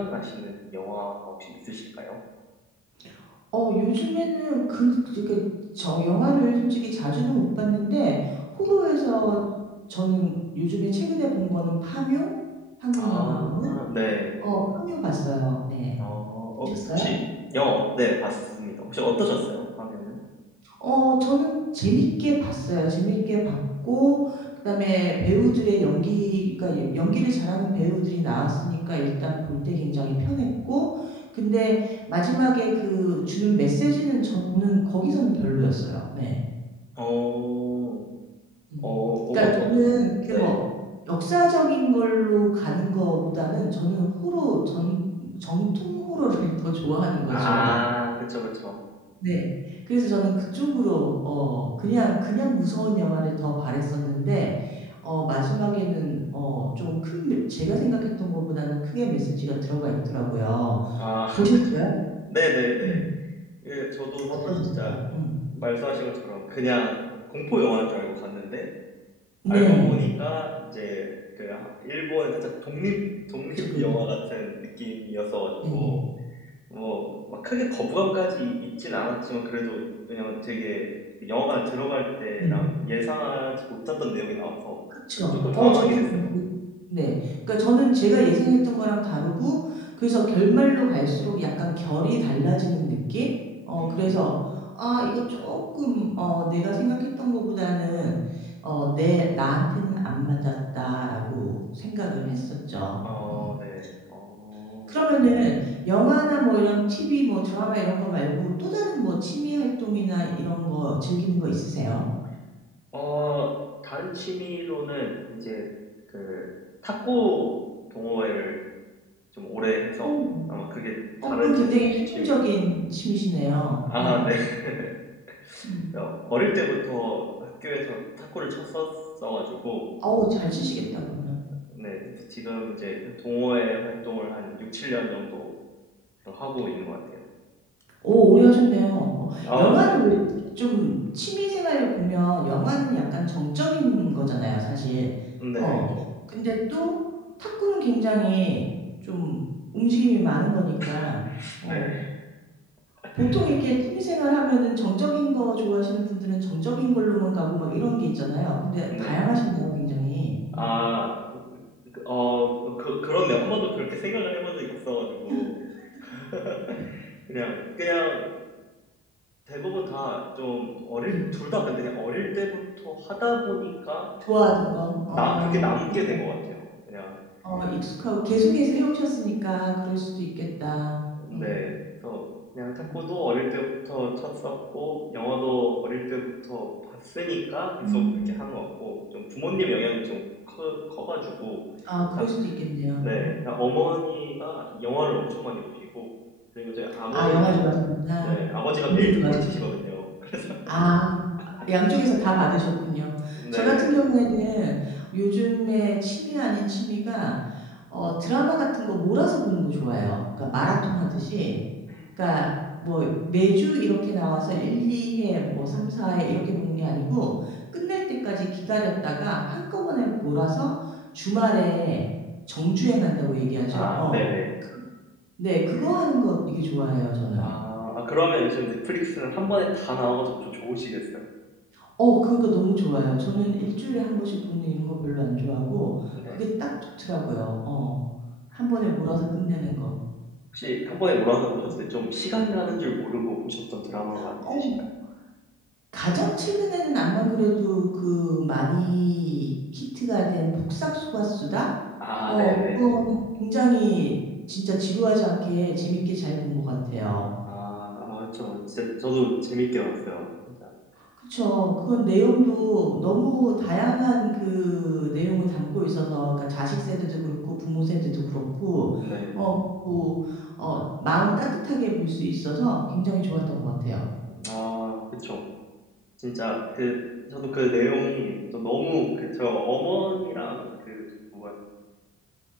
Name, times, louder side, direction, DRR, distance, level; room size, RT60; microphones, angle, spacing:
voice 1, 0.0-2.2 12.9-14.4 16.0-17.2 17.5-20.2 37.0-38.1 38.8-39.7 40.1-40.5 47.3-48.8 61.0-61.5 62.3-63.0 63.6-65.0 65.5-68.7 69.5-73.0 73.3-76.0 76.7-81.0 81.2-84.8 85.3-86.2 93.7-94.2 103.0-105.0 112.9-113.5 113.8-115.7 116.1-116.5 116.8-117.6 117.9-118.6 119.4-120.2 120.5-121.8 122.1-122.3 123.9-124.9 125.3-128.9 129.2-129.9 131.5-135.5 136.2-137.2 139.4-140.0 145.4-145.8 150.8-152.1 153.0-153.4 158.9-159.2 160.5-161.4 161.9-165.6 166.0-168.3 169.5-174.1 175.1-176.6 176.9-177.1 181.2-182.3 182.5-190.2 190.5-191.6 192.2-192.3 193.0-196.1 196.6-197.5 198.2-200.6 203.3-203.9 210.5-210.9 211.9-212.1 223.7-224.5 227.4-231.2 236.2-236.4 238.5-239.2 240.5-244.7 252.0-252.8 257.5-260.3 260.6-260.7 269.0-269.4 274.3-275.4 276.2-277.0 277.3-281.0 281.3-281.5, left 1 dB, 10° left, -1 dB, 0.7 m, -28 dB
voice 2, 3.5-5.4 5.7-9.4 9.9-12.3 12.8-13.7 14.4-16.0 16.6-17.1 20.8-23.6 23.8-36.4 38.7-38.9 39.3-40.5 41.1-47.7 49.2-61.0 61.3-61.9 62.8-63.0 64.3-65.3 69.4-70.0 73.7-73.8 75.6-75.9 82.4-82.6 84.9-86.4 86.9-93.3 93.7-98.1 98.4-103.5 104.9-112.1 120.0-120.4 121.2-124.2 125.6-125.9 130.0-131.4 138.0-140.2 140.4-145.1 145.6-145.8 146.3-147.0 147.4-148.7 149.0-149.4 149.7-151.2 151.6-151.9 153.2-160.7 165.3-165.4 171.1-171.3 174.3-175.7 177.4-180.9 181.3-181.6 182.8-183.0 187.8-188.2 191.8-193.4 197.1-198.4 198.9-199.3 200.7-201.2 201.7-211.6 212.2-212.5 212.8-222.0 222.5-224.2 225.4-227.5 231.8-236.7 237.0-238.0 238.5-240.0 244.1-244.8 245.9-251.7 252.3-254.1 254.5-257.3 261.3-269.1 269.4-269.6 269.8-274.0, right 2 dB, 80° right, -2 dB, 0.7 m, -24 dB
2.4 x 2.4 x 2.9 m, 1.1 s
hypercardioid pair, 50°, 35 cm